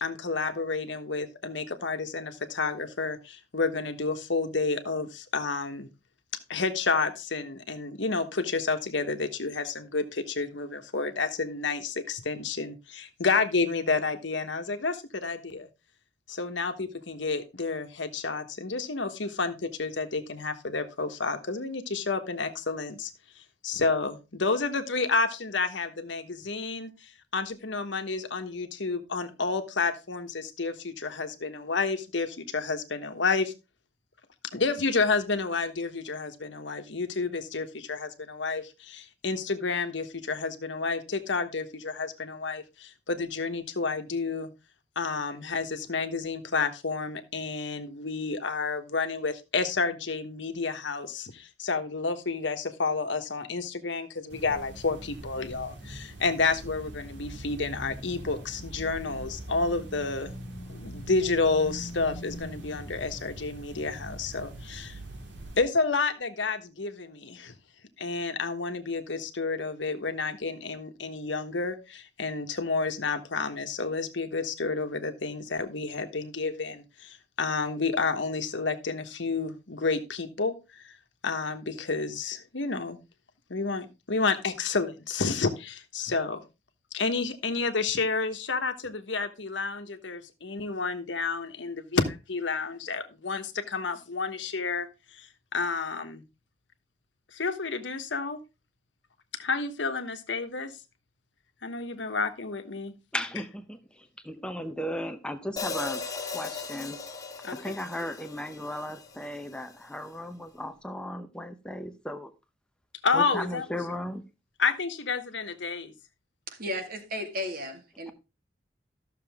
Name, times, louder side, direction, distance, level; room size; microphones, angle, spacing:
voice 1, 0.0-5.9 6.5-15.7 16.3-23.1 23.6-33.5 34.5-44.5 44.9-60.3 60.7-65.0 65.6-67.5 68.0-81.0 81.2-83.0 83.5-86.4 86.9-94.9 95.1-96.2 97.3-98.4 99.4-100.8 101.6-102.9 107.4-107.7 113.0-113.6 114.6-115.9, left 4 dB, 80° left, 1.2 m, -30 dB
sound 1, 54.3-65.6, right 1 dB, 80° right, 2.2 m, -42 dB
voice 2, 103.1-106.0 106.3-107.0 107.5-112.3 113.1-114.2, equal, 5° left, 0.7 m, -36 dB
Hi-hat, 105.6-109.7, left 4 dB, 20° left, 1.7 m, -38 dB
voice 3, 116.5-118.1, left 1 dB, 55° right, 2.1 m, -34 dB
13.5 x 6.8 x 3.5 m
head